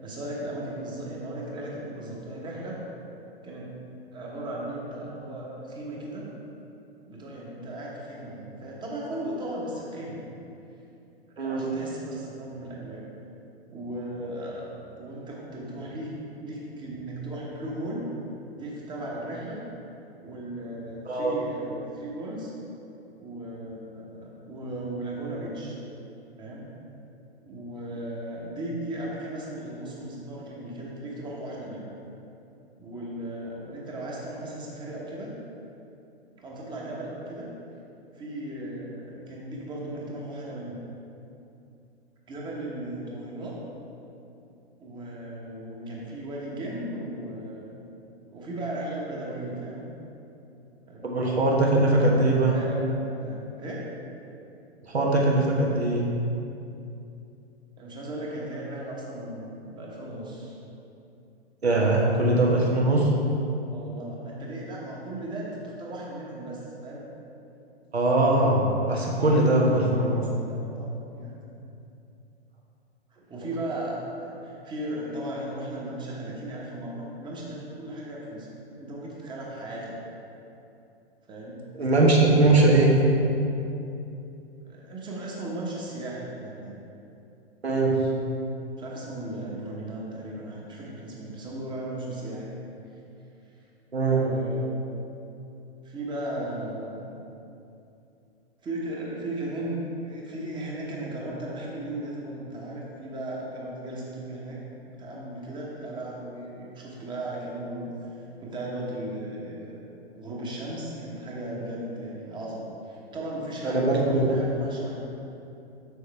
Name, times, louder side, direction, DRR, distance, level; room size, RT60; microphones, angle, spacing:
voice 1, 0.0-2.8 3.4-3.7 4.1-6.3 7.1-10.3 11.3-13.0 13.6-16.1 16.4-18.1 18.5-19.6 20.2-22.5 23.2-25.8 26.4-26.7 27.4-31.9 32.8-35.3 36.4-37.5 38.1-40.8 42.3-43.6 44.8-47.8 48.3-49.9 50.9-51.0 52.4-52.9 53.2-53.9 57.8-60.6 63.7-67.1 70.4-71.3 73.3-78.5 78.8-79.9 81.3-81.6 82.3-82.6 84.6-86.8 88.8-92.7 94.1-94.7 95.8-97.1 98.6-104.6 105.0-109.7 110.1-115.0, right 1 dB, 15° right, -4 dB, 1.1 m, -36 dB
voice 2, 11.4-11.7 21.1-21.3 51.0-52.5 54.8-56.0 61.6-63.1 67.9-70.2 81.7-82.9 87.6-87.9 93.9-94.2 113.6-114.3, right 2 dB, 80° right, -2 dB, 1.4 m, -21 dB
6.9 x 6.5 x 3.3 m, 2.7 s
figure-of-eight pair, 110°, 32 cm